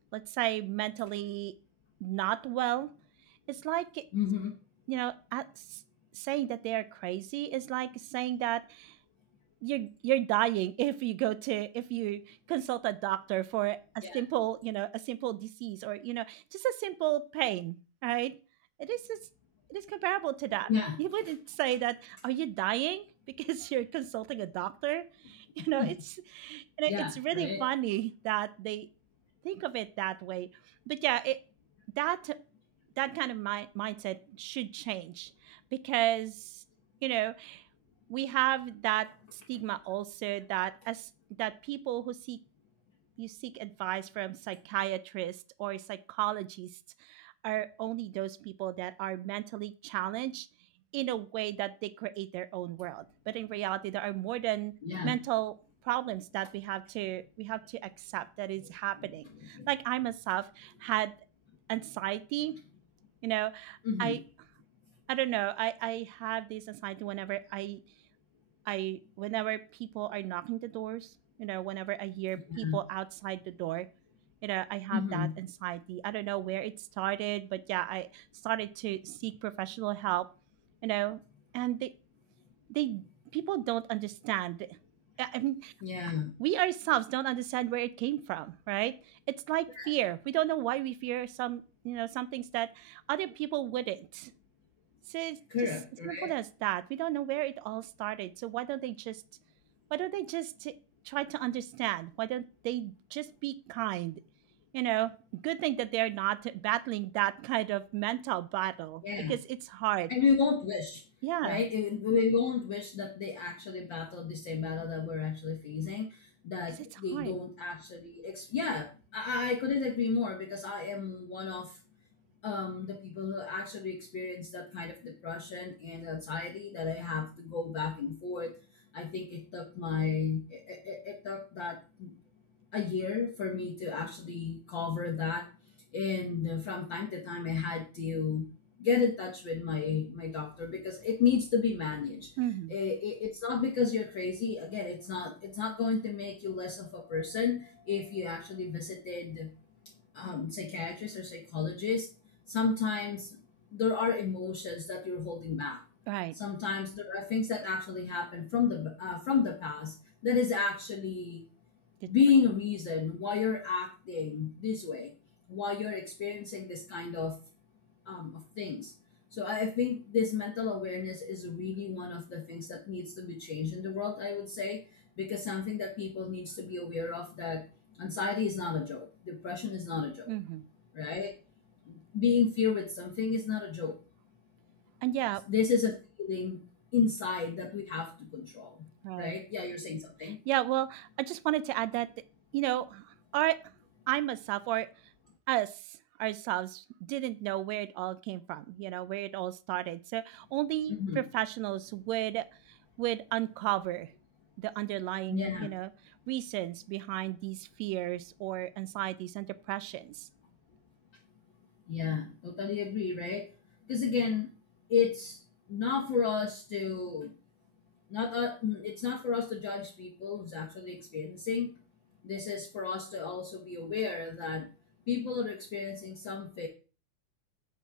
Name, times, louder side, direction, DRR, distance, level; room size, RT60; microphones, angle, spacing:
voice 1, 0.1-1.5 2.0-2.9 3.5-4.0 4.9-5.4 5.7-5.8 6.1-9.0 9.6-18.4 18.8-19.2 19.7-20.7 21.0-23.1 23.4-25.9 26.3-28.9 29.4-30.5 30.9-31.4 32.0-32.4 33.0-36.6 37.0-37.6 38.1-41.1 41.4-42.4 43.2-46.7 47.1-50.5 50.9-54.7 55.0-55.5 55.8-61.1 61.7-62.6 63.2-64.2 65.1-67.8 68.7-71.1 71.4-73.9 74.4-80.3 80.8-81.2 81.5-81.9 82.7-83.0 83.3-84.6 85.2-85.7 86.4-88.9 89.3-94.3 95.1-95.4 96.0-99.2 99.9-100.7 101.1-104.2 104.7-105.1 105.4-109.0 109.3-110.1 111.2-111.6 117.1-117.4 142.4-142.8 156.1-156.3 180.3-180.6 185.0-185.4 189.0-189.4 190.2-192.1 192.5-193.1 193.3-193.6 194.1-194.9 195.5-195.7 196.2-202.5 203.0-204.1 204.6-205.9 206.3-210.3, right 16 dB, 80° right, 16 dB, 1.6 m, -33 dB
voice 2, 4.1-4.5 14.0-14.2 20.7-21.0 25.8-25.9 26.9-27.6 54.8-55.2 59.5-59.7 63.8-64.2 72.5-72.8 74.9-75.3 85.8-86.3 89.7-89.9 95.5-96.3 109.0-109.4 110.1-111.0 111.4-121.8 122.4-128.5 128.9-132.1 132.7-135.5 135.9-138.4 138.8-142.3 142.7-149.5 150.1-152.1 152.5-153.3 153.7-155.8 156.3-159.9 160.2-161.4 162.0-165.1 165.5-167.4 168.1-168.9 169.3-174.8 175.2-177.6 177.9-180.4 180.9-181.3 181.9-184.0 185.5-185.9 186.2-186.6 186.9-188.8 189.2-190.4 200.9-201.2 205.3-205.7 211.9-213.5 213.9-214.5 214.9-215.4 215.7-217.3 218.1-221.7 222.2-224.7 225.1-226.7, left 6 dB, 65° left, 1 dB, 1.2 m, -32 dB
9.4 x 8.5 x 3.6 m, 0.34 s
omnidirectional pair, 3.6 m